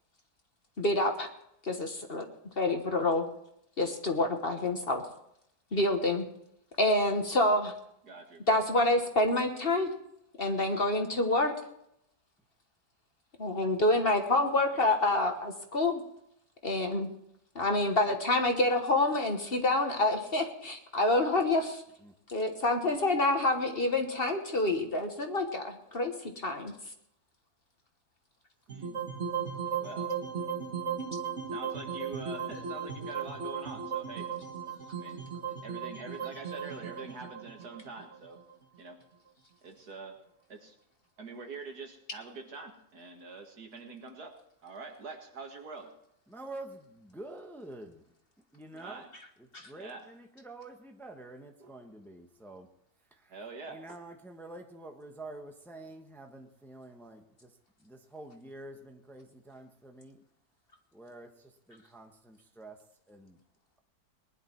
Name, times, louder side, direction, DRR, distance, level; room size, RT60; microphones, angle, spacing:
voice 1, 0.8-1.3 1.6-2.2 2.6-3.3 3.8-5.0 5.7-6.2 6.8-7.7 8.5-9.9 10.4-11.5 13.4-16.0 16.6-17.1 17.5-21.8 22.3-26.7 49.5-49.7, left 2 dB, 40° left, 4 dB, 1.4 m, -27 dB
voice 2, 8.0-8.4 14.6-15.2 18.1-18.2 28.7-29.0 29.8-30.1 31.5-34.3 35.0-35.2 35.6-38.4 38.8-39.0 39.6-40.2 40.5-40.7 41.2-44.3 44.6-45.9 48.7-49.1 49.7-50.0 51.6-51.7 53.3-54.0, right 4 dB, 75° right, 3 dB, 2.5 m, -45 dB
sound 1, 28.7-38.9, right 7 dB, 45° right, 2.0 m, -36 dB
voice 3, 46.3-48.0 48.5-49.0 49.6-52.7 53.7-57.5 57.8-60.2 60.9-61.3 61.7-62.8 63.1-63.4, right 2 dB, ahead, 4 dB, 1.0 m, -47 dB
20.0 x 11.0 x 4.6 m, 0.76 s
omnidirectional pair, 1.7 m